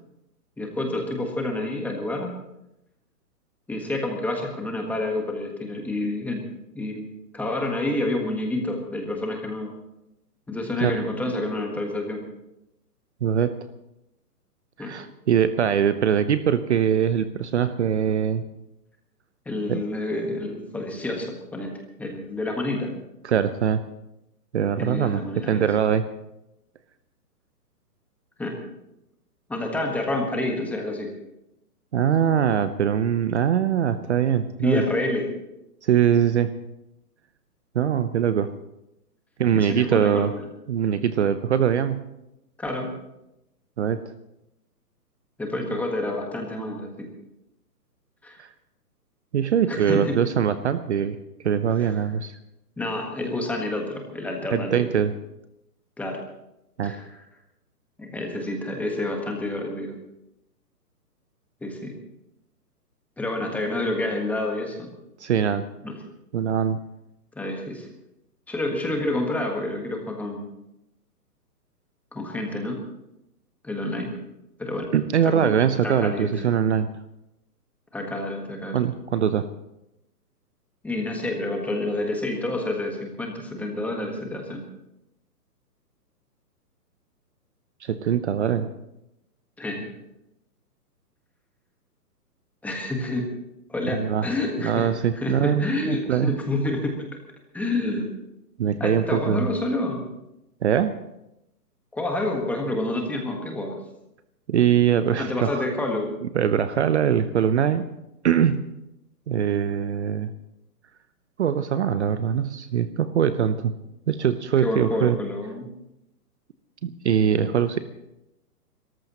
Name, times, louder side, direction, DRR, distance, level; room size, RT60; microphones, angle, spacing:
voice 1, 0.6-2.3 3.7-6.4 6.7-9.7 10.5-12.2 14.8-14.9 19.4-21.7 22.0-22.9 24.8-25.6 28.4-28.6 29.5-31.1 34.6-35.3 39.5-40.4 42.6-42.9 45.4-47.1 48.2-48.4 49.7-50.2 51.8-51.9 52.8-54.9 56.0-56.2 56.8-57.0 58.0-60.0 61.6-61.9 63.2-64.9 65.8-65.9 67.3-67.9 68.5-70.5 72.1-72.8 73.6-74.1 74.6-74.9 75.2-76.3 77.9-78.8 80.8-84.6 89.6-89.9 92.6-93.3 93.7-96.9 97.5-98.1 98.8-100.0 101.9-103.8 105.2-106.1 114.6-115.7, left 2 dB, 5° left, 1 dB, 1.4 m, -28 dB
voice 2, 13.2-13.5 14.8-18.4 19.7-19.8 23.2-23.8 24.5-26.1 31.9-34.8 35.8-36.5 37.7-38.5 39.4-40.3 40.7-42.0 43.8-44.0 48.4-48.5 49.3-51.2 51.4-52.3 54.5-55.1 56.8-56.9 65.2-65.6 66.3-66.8 74.9-76.9 78.7-79.5 87.8-88.7 93.9-94.3 94.6-96.3 98.6-99.5 100.6-100.9 104.5-105.6 106.3-107.8 108.2-108.6 109.3-110.3 111.4-113.7 114.1-115.2 116.8-117.8, right 8 dB, 45° right, 12 dB, 0.8 m, -22 dB
29.0 x 14.0 x 3.0 m, 0.87 s
hypercardioid pair, 155°, 48 cm